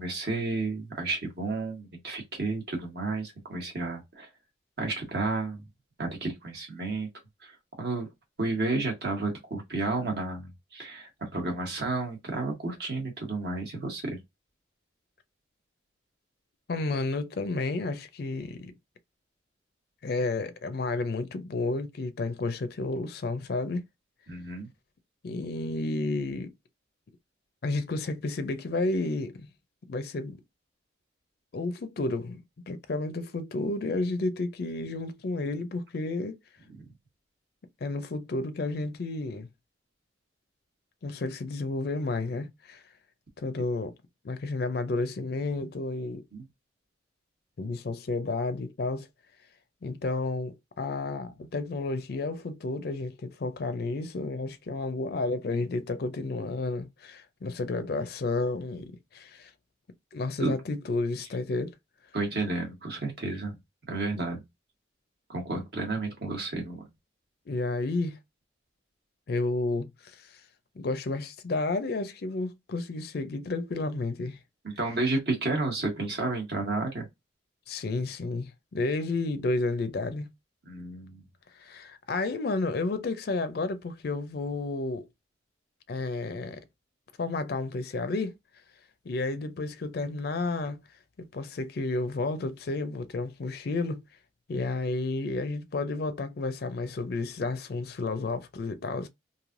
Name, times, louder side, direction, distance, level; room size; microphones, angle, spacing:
voice 1, 0.0-4.3 4.8-5.6 6.0-7.1 7.4-8.1 8.4-14.2 24.3-24.7 36.8-36.9 46.3-46.4 60.4-60.5 62.1-63.5 63.9-64.4 65.3-66.9 74.6-77.1 80.6-81.2, right 3 dB, 55° right, 1.1 m, -31 dB
voice 2, 16.7-18.7 20.0-23.8 25.2-26.5 27.6-29.5 29.9-30.4 31.5-36.4 37.8-39.5 41.0-42.8 43.4-43.9 44.2-46.2 47.6-49.1 49.8-59.5 60.1-61.7 67.5-68.2 69.3-70.4 70.8-74.4 77.7-80.3 81.5-85.1 85.9-86.6 87.2-88.4 89.0-90.8 91.2-94.0 94.5-99.1, left 3 dB, 50° left, 0.4 m, -31 dB
3.2 x 2.6 x 2.5 m
head